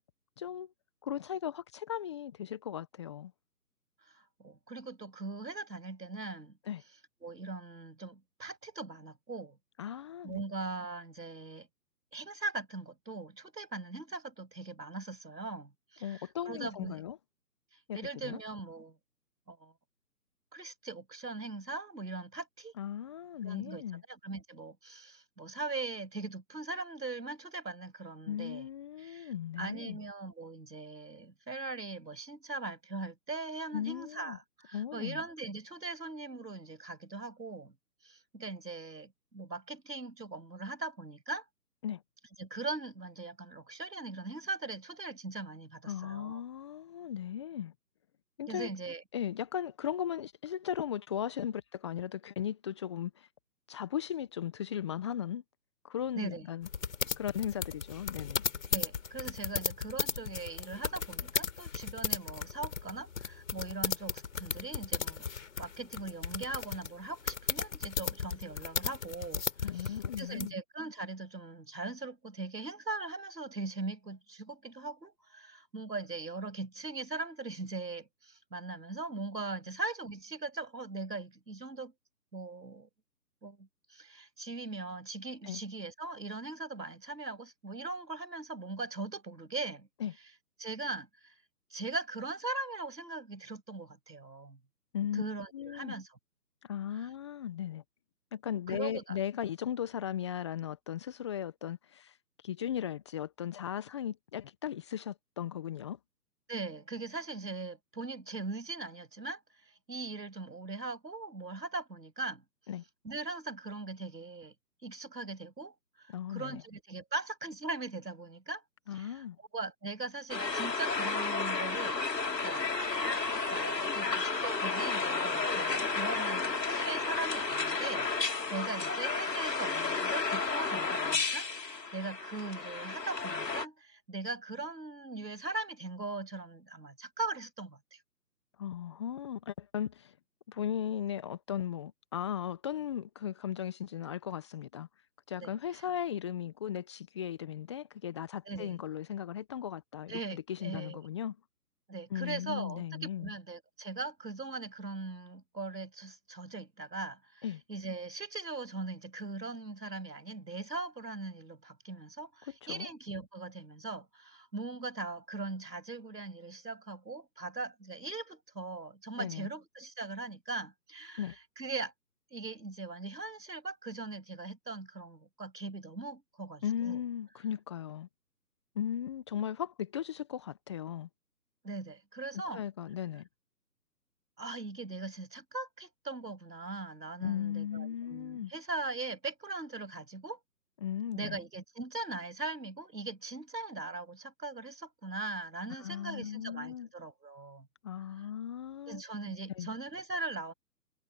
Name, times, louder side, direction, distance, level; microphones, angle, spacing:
voice 1, 0.4-0.7 1.0-3.3 6.7-6.8 9.8-10.4 16.0-17.2 17.9-18.4 22.8-24.0 28.3-30.0 33.7-34.4 34.7-35.2 41.8-42.0 45.9-47.7 48.4-48.7 49.1-53.3 53.7-55.4 55.8-56.7 57.2-58.4 69.6-70.5 85.4-85.6 90.0-90.1 94.9-95.2 95.5-95.9 96.6-97.8 98.3-102.1 102.4-106.0 112.7-112.8 116.1-116.6 118.9-119.4 138.6-140.1 140.5-144.9 145.3-151.4 152.1-153.3 157.4-157.6 162.7-162.9 169.2-169.5 171.2-171.3 176.6-178.1 178.7-181.1 182.5-183.3 187.2-188.5 190.8-191.4 195.8-196.9 197.8-199.7, left 10 dB, 15° left, 1.3 m, -37 dB
voice 2, 4.1-6.6 7.2-9.6 10.2-11.7 12.1-17.0 17.9-19.0 19.5-19.7 20.5-22.7 23.4-23.8 24.1-28.7 29.0-37.7 38.0-41.4 42.4-46.4 48.5-49.0 56.2-56.4 58.7-65.3 65.6-81.9 82.3-82.9 83.4-89.9 90.6-91.3 91.7-94.6 95.1-96.1 96.9-97.0 98.7-99.2 106.5-112.4 113.0-114.5 114.8-118.6 118.9-119.2 119.5-122.7 123.5-138.0 145.4-145.5 148.5-148.8 150.1-151.0 151.9-171.9 172.3-177.0 181.6-182.6 184.4-190.4 191.1-197.7 198.9-200.5, right 3 dB, 80° right, 7.9 m, -40 dB
sound 1, 56.6-70.5, left 6 dB, 50° left, 4.9 m, -35 dB
sound 2, 120.3-133.6, left 4 dB, 80° left, 3.2 m, -32 dB
figure-of-eight pair, 155°, 50 cm